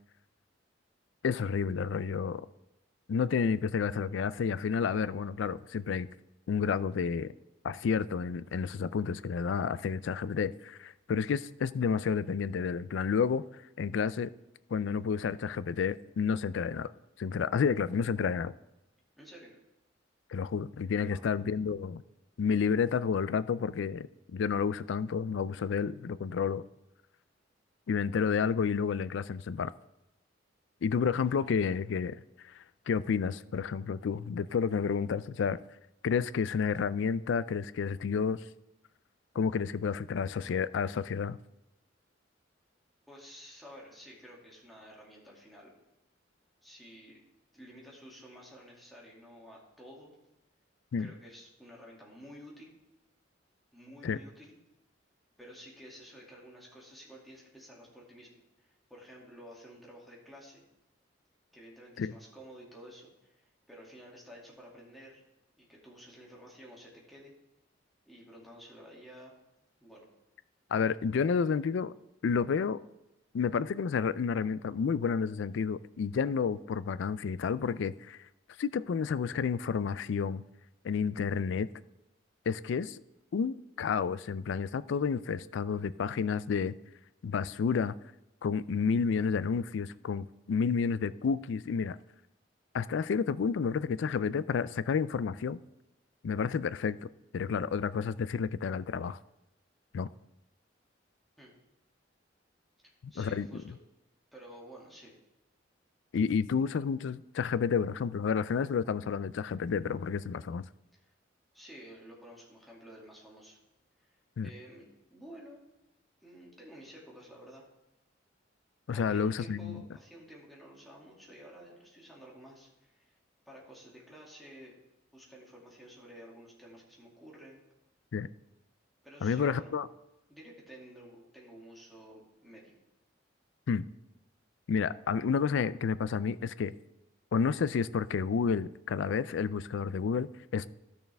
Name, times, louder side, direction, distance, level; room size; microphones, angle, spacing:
voice 1, 1.2-2.5 3.1-6.1 6.5-7.3 7.6-13.4 13.8-14.3 14.7-16.9 17.2-18.5 20.3-22.0 22.4-26.6 27.9-29.7 30.8-32.2 32.9-35.6 36.0-38.4 39.4-41.4 50.9-51.1 54.0-54.2 62.0-62.1 70.7-71.9 72.2-72.8 73.3-78.2 78.6-80.4 80.8-81.7 82.5-83.0 83.3-86.8 87.2-87.9 88.4-92.0 92.7-95.6 96.2-97.1 97.3-99.2 99.9-100.1 103.0-103.7 106.1-110.6 114.4-114.5 118.9-119.8 128.1-128.3 129.2-129.9 133.7-133.8 134.7-136.7 137.3-140.7, left 6 dB, 70° left, 0.4 m, -30 dB
voice 2, 19.2-19.6 20.9-21.2 39.6-40.5 43.1-45.7 46.6-47.2 47.5-50.2 51.0-52.7 53.7-54.6 55.4-60.6 61.5-65.2 65.6-67.3 68.1-69.3 69.8-70.1 101.4-101.5 102.8-103.8 104.3-105.1 110.9-111.1 111.5-113.6 114.0-115.6 116.2-117.6 118.9-123.2 123.5-124.8 125.1-127.6 129.0-129.7 130.3-132.8, equal, ahead, 2.3 m, -52 dB
12.5 x 6.5 x 3.4 m
head